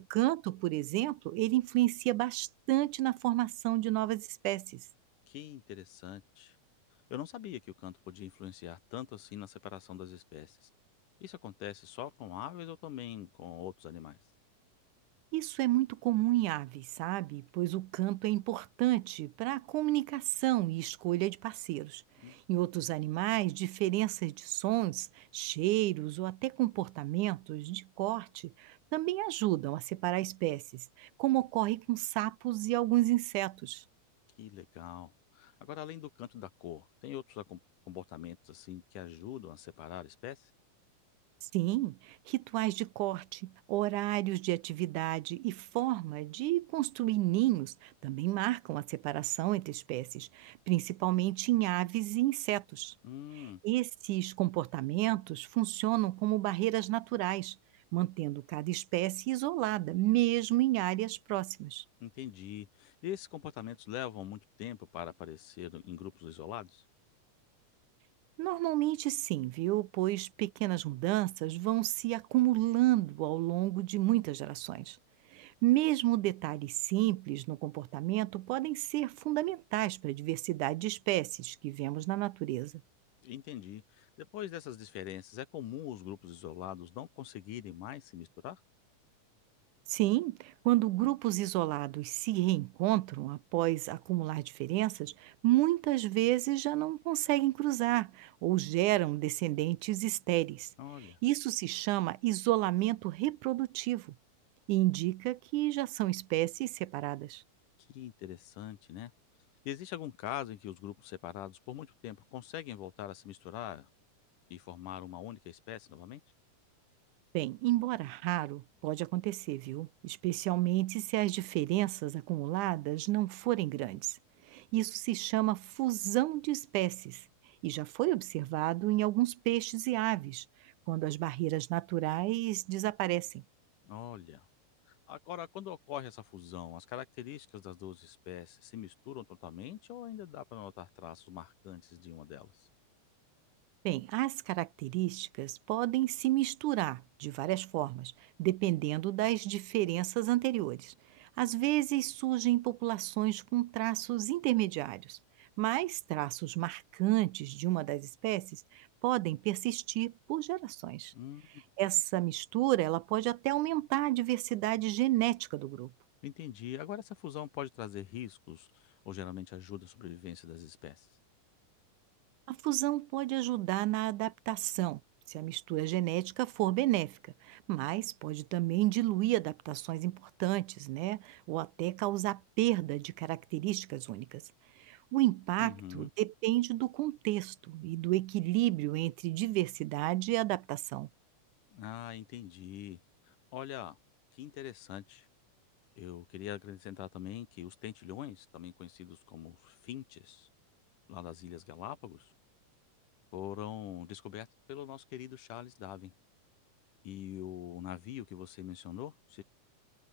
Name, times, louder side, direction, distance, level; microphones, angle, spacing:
voice 1, 0.0-4.8 15.3-33.8 41.5-52.9 53.6-57.6 57.9-61.8 68.4-75.0 75.3-82.7 89.9-100.7 101.2-104.1 104.7-107.4 117.3-124.2 124.5-127.2 127.6-130.5 130.9-133.4 143.9-148.1 148.4-155.2 155.6-161.1 161.8-165.9 172.5-175.0 175.3-177.2 177.4-184.4 184.9-191.1, right 17 dB, 80° right, 2.1 m, -31 dB
voice 2, 5.3-6.6 7.1-10.7 11.2-14.2 22.2-22.4 34.4-37.6 37.9-40.5 53.0-53.6 62.0-66.8 83.2-88.6 100.8-101.2 107.9-109.1 109.7-113.9 114.5-116.2 133.8-134.5 135.1-142.7 161.1-161.6 166.2-171.1 185.6-186.1 191.7-193.0 193.3-194.0 194.3-195.3 196.0-200.5 201.1-202.3 203.3-206.1 207.0-209.4, left 12 dB, 85° left, 2.9 m, -43 dB
omnidirectional pair, 3.6 m